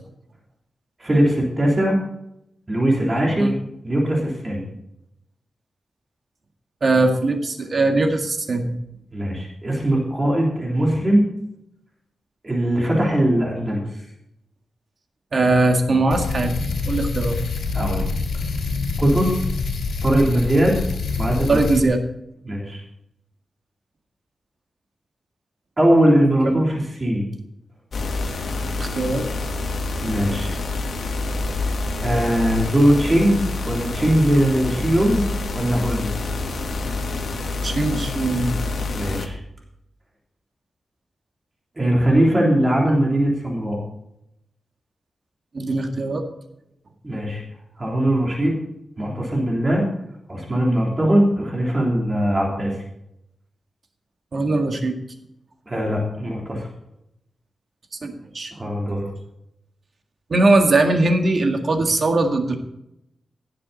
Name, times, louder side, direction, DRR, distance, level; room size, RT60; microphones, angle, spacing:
voice 1, 1.0-2.0 2.7-3.5 3.8-4.7 9.1-11.3 12.4-13.8 17.7-18.0 19.0-19.4 20.0-20.8 21.2-21.6 22.4-22.8 25.8-26.7 27.0-27.3 30.0-30.5 32.0-35.2 35.5-36.1 38.9-39.4 41.8-43.8 47.0-47.4 47.8-48.6 49.0-49.8 50.3-52.7 55.7-56.7 58.6-59.1, right 1 dB, 25° right, -2 dB, 3.4 m, -20 dB
voice 2, 6.8-8.8 15.3-17.4 21.5-22.0 26.4-26.6 28.8-29.3 37.6-38.6 45.5-46.3 54.3-55.0 58.0-58.5 60.3-62.6, right 2 dB, 45° right, 4 dB, 2.0 m, -20 dB
sound 1, 16.1-21.8, left 4 dB, 80° left, 3.1 m, -26 dB
sound 2, 27.9-39.3, left 3 dB, 60° left, 1.7 m, -27 dB
18.0 x 7.7 x 4.1 m, 0.80 s
wide cardioid pair, 105°, 0 cm